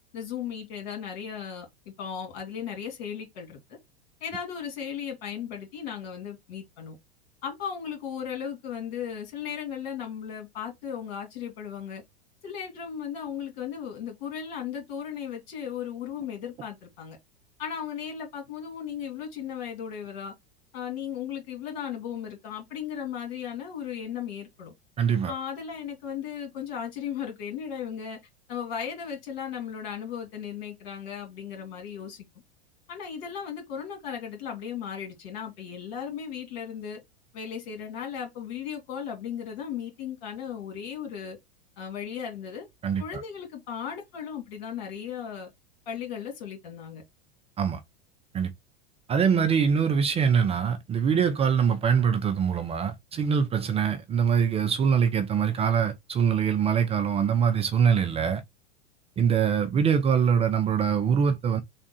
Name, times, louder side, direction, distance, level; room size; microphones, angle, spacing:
voice 1, 0.1-3.8 4.2-7.0 7.4-12.0 12.4-17.2 17.6-20.3 20.7-24.7 25.3-28.2 28.5-32.3 32.9-37.0 37.3-41.4 41.8-42.7 43.0-45.5 45.9-47.0, left 8 dB, 65° left, 2.2 m, -36 dB
voice 2, 25.0-25.3 42.8-43.2 47.6-47.8 48.3-48.5 49.1-58.4 59.2-61.6, right 7 dB, 20° right, 0.4 m, -23 dB
3.5 x 2.4 x 4.0 m
hypercardioid pair, 105°, 32 cm